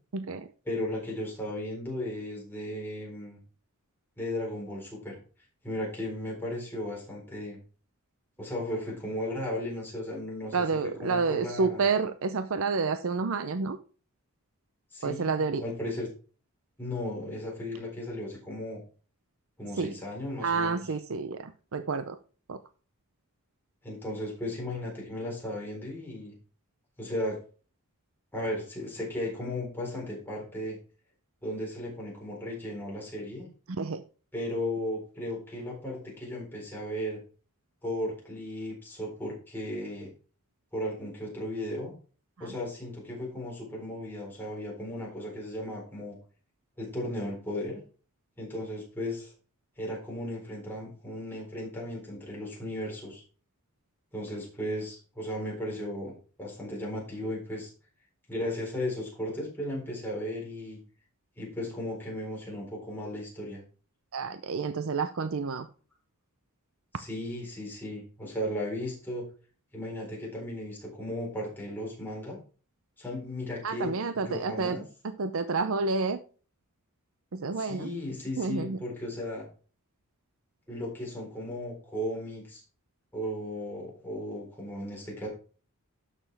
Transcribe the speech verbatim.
Ok. pero la que yo estaba viendo es de, mm, de Dragon Ball Super. Y mira que me pareció bastante, o sea, fue, fue como agradable, no sé, o sea, no, no sé La si de, fue la como por de la, Super, esa fue la de hace unos años, ¿no? O esa es la de sí, al ahorita. parecer, no, esa fue la que salió hace como, como Sí. seis años más o Ah, sí, menos. sí, ya. Recuerdo un poco. Entonces, pues imagínate que me la estaba viendo y, o sea, a ver, sé, sé que hay como bastante parte donde se le pone como relleno a la serie, pero creo que la parte que yo empecé a ver por clips o porque por algún que otro video, o Ajá. sea, siento que fue como súper movida, o sea, había como una cosa que se llamaba como el torneo del poder, entonces pues era como un enfrenta- un enfrentamiento entre los universos, entonces pues, o sea, me pareció bastante llamativo y pues gracias a esos cortes pues la empecé a ver y, y pues como que me emocionó un poco más la historia. Ah, ya, y entonces las has continuado. Sí, sí, sí. O sea, la he visto. Imagínate que también he visto como parte de los manga. O sea, mira Ah, que también hasta yo te, hasta, jamás. hasta te atrajo leer. Eso es bueno. Sí, sí, sí, porque, o sea, lo que son como cómics o, o como en este caso.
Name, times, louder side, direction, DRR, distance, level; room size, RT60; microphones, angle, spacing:
voice 1, 0.1-0.5 10.5-13.8 15.0-15.6 19.8-19.9 20.4-22.2 22.5-22.6 33.7-34.0 42.4-42.5 64.1-65.7 73.6-74.8 75.0-76.2 77.3-77.9 78.4-78.8, right 4 dB, 65° right, 10 dB, 0.6 m, -29 dB
voice 2, 0.6-3.4 4.2-5.2 5.6-7.6 8.4-11.8 14.9-16.1 16.8-18.8 19.6-20.8 23.8-26.3 27.0-27.4 28.3-30.8 31.4-33.5 34.3-37.2 37.8-40.1 40.7-41.9 42.4-46.2 46.8-47.8 48.4-49.3 49.8-53.2 54.1-57.7 58.3-60.8 61.4-63.6 66.9-69.3 69.7-72.4 73.0-74.8 77.6-79.5 80.7-82.6 83.1-85.3, left 1 dB, 10° left, -3 dB, 4.1 m, -35 dB
12.0 x 6.7 x 3.4 m, 0.38 s
head